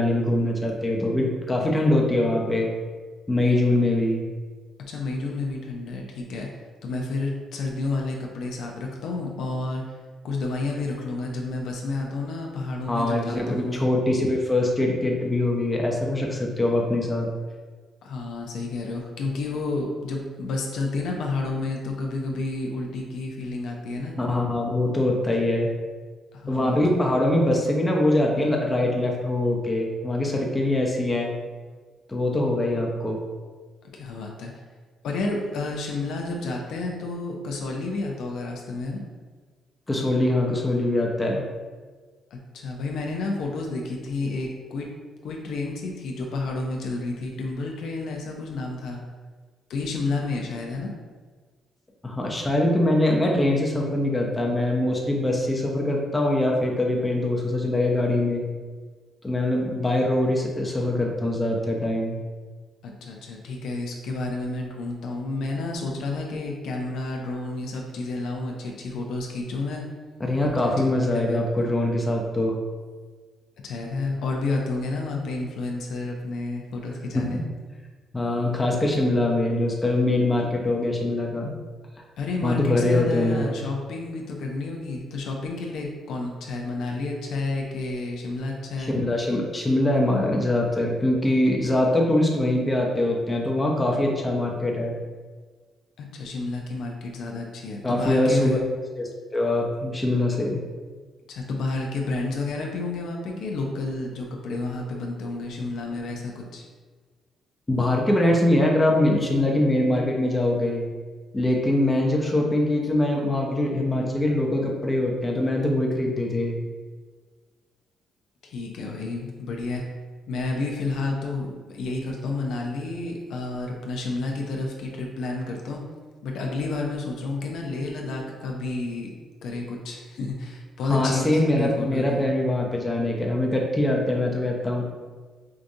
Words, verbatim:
में घूमना चाहते हो तो भी काफ़ी ठंड होती है वहाँ पे, मई जून में भी। अच्छा, मई जून में भी ठंड है, ठीक है। तो मैं फिर सर्दियों वाले कपड़े साथ रखता हूँ और कुछ दवाइयाँ भी रख लूँगा जब मैं बस में आता हूँ ना पहाड़ों में जब हाँ, जैसे जाता तो कुछ हूँ। छोटी सी कोई फर्स्ट एड किट भी होगी, ऐसा कुछ रख सकते हो आप अपने साथ। हाँ सही कह रहे हो, क्योंकि वो जब बस चलती है ना पहाड़ों में तो कभी कभी उल्टी की फीलिंग आती है ना। हाँ हाँ हाँ, वो तो होता ही है। तो वहाँ हाँ पे भी तो पहाड़ों में बस से भी ना हो जाती है, राइट लेफ्ट हो हो के, वहाँ की सड़कें भी ऐसी हैं, तो वो तो होगा ही आपको। क्या बात है। और यार अ, शिमला जब जाते हैं तो कसौली भी आता होगा रास्ते में, है ना? कसोली, हाँ कसोली भी आता है। अच्छा भाई, मैंने ना फोटोज देखी थी, एक कोई कोई ट्रेन सी थी जो पहाड़ों में चल रही थी, टिम्बल ट्रेन ऐसा कुछ नाम था। तो ये शिमला में है शायद, है ना? हाँ शायद, कि मैंने मैं ट्रेन से सफ़र नहीं करता, मैं मोस्टली बस से सफ़र करता हूँ या फिर कभी अपने दोस्तों से चला गया गाड़ी में। तो मैं मतलब बाय रोड ही सफ़र करता हूँ ज़्यादातर टाइम। अच्छा अच्छा ठीक है, इसके बारे में मैं ढूंढता हूँ। मैं ना सोच रहा था कि कैमरा ड्रोन ये सब चीज़ें लाऊं, अच्छी अच्छी फ़ोटोज़ खींचूं मैं अरे यहाँ बहुत काफ़ी अच्छे मज़ा जगह आएगा पे। आपको ड्रोन के साथ तो। अच्छा है, और भी आते होंगे ना वहाँ पे इन्फ्लुएंसर अपने फ़ोटोज़ खिंचाने। हाँ, खासकर शिमला में जो उसका मेन मार्केट हो गया शिमला का, अरे वहाँ तो मार्केट से भरे ज़्यादा होते हैं लोग। शॉपिंग भी तो करनी होगी, तो शॉपिंग के लिए कौन अच्छा है, मनाली अच्छा है कि शिमला अच्छा है? शिमला शिम, शिमला है मा- ज़्यादातर, क्योंकि ज़्यादातर टूरिस्ट वहीं पे आते होते हैं, तो वहाँ काफ़ी अच्छा मार्केट है। अच्छा, शिमला की मार्केट ज़्यादा अच्छी है तो काफ़ी बाहर ज़्यादा के। सोवेनिर्स ले सकते हो आप शिमला से। अच्छा, तो बाहर के ब्रांड्स वगैरह भी होंगे वहाँ पे, कि लोकल जो कपड़े वहाँ पे बनते होंगे शिमला में वैसा कुछ? बाहर के ब्रांड्स भी हैं अगर आप मे- शिमला की मेन मार्केट में जाओगे, लेकिन मैंने जब शॉपिंग की तो मैं वहाँ के जो हिमाचल के लोकल कपड़े होते हैं तो मैंने तो वही खरीदे थे। ठीक है भाई, बढ़िया है। मैं अभी फ़िलहाल तो यही करता हूँ, मनाली और अपना शिमला की तरफ की ट्रिप प्लान करता हूँ। बट अगली बार मैं सोच रहा हूँ कि ना लेह लद्दाख का भी करें कुछ बहुत हाँ अच्छी सेम, मेरा दिखेंगी फ़ोटो मेरा में। प्लान भी वहाँ पे जाने का है, हम इकट्ठे ही आते हैं, मैं तो कहता हूँ।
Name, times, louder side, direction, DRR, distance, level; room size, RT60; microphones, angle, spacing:
voice 1, 0.0-2.7 3.3-4.2 12.9-17.3 24.2-25.7 26.5-31.3 32.1-33.2 39.9-41.5 52.0-58.5 59.2-62.2 70.2-72.6 77.1-77.4 78.1-81.5 82.4-83.6 88.8-95.0 97.8-98.6 99.0-100.6 107.7-110.8 111.3-116.5 130.9-134.8, left 1 dB, 15° left, -1 dB, 0.7 m, -23 dB
voice 2, 4.9-6.5 6.8-9.8 10.2-13.8 18.0-24.1 26.3-26.8 33.9-34.5 35.0-39.0 42.3-44.9 45.2-49.0 49.7-50.9 62.8-69.8 71.1-71.5 73.6-77.4 82.2-88.9 96.0-98.6 101.3-106.7 118.4-119.8 120.3-125.8 126.2-129.1 129.4-132.2, left 3 dB, 75° left, 0 dB, 0.5 m, -30 dB
4.7 x 2.5 x 2.6 m, 1.4 s
cardioid pair, 90°, 0 cm